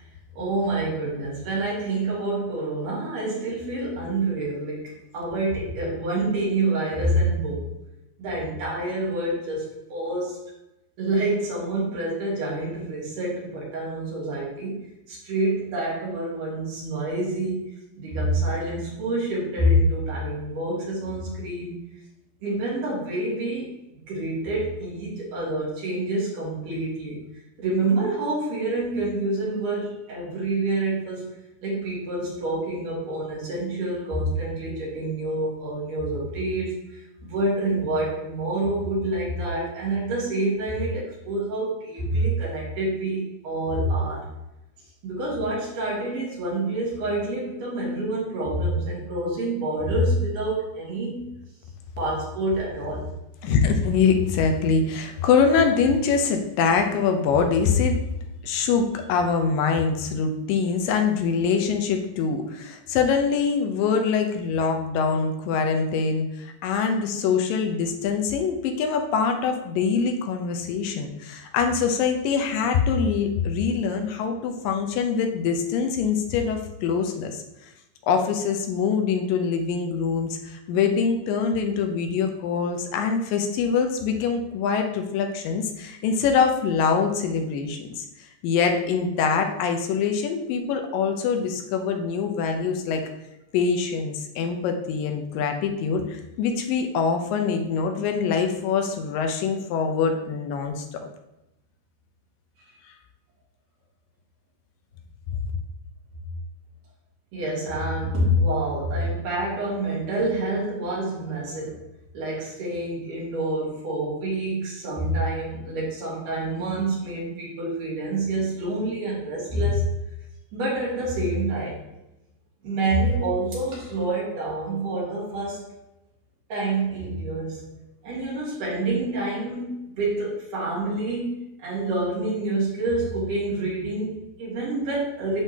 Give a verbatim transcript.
Oh my goodness. When I think about Corona, I still feel unreal. Like our t- uh, one tiny virus and boom, the entire world just paused. Like someone pressed a giant reset button on society. Street that were once noisy become silent. School shifted into tiny boxes on screen. Even the way we greeted each other changes completely. Remember how fear and confusion were everywhere at first, like people stocking up on essential, constantly checking new uh, news updates, wondering what tomorrow would like that, and at the same time it exposed how deeply connected we all are, because what started is one place quietly become everyone problems, and crossing borders without any passport at all. Exactly. Corona didn't just attack our bodies, it shook our minds, routines, and relationship too. Suddenly, word like lockdown, quarantine, and social distancing became a part of daily conversation, and society had to le- relearn how to function with distance instead of closeness. Offices moved into living rooms, wedding turned into video calls, and festivals became quiet reflections instead of loud celebrations. Yet, in that isolation, people also discovered new values like patience, empathy, and gratitude, which we often ignored when life was rushing forward non-stop. Yes, and wow, the impact on mental health was massive. Like staying indoor for weeks, sometime like sometime months made people feel anxious, lonely, and restless. But at the same time, many also slowed down for the first time in years. And you know, spending time with family and learning new skills, cooking, reading, even when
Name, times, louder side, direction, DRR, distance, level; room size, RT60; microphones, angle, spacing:
voice 1, 0.4-7.7 8.2-10.5 11.0-14.8 15.1-17.7 18.0-21.7 22.4-27.2 27.6-31.3 31.6-44.3 45.0-51.3 52.0-53.1 107.3-111.8 112.1-119.8 120.5-121.8 122.6-125.6 126.5-127.7 128.0-135.4, right 1 dB, 70° right, -6 dB, 3.5 m, -27 dB
voice 2, 53.4-58.0 58.4-77.4 78.1-88.1 88.4-93.0 93.5-100.9, left 5 dB, 85° left, 4 dB, 2.4 m, -24 dB
11.0 x 3.7 x 2.8 m, 0.91 s
omnidirectional pair, 4.0 m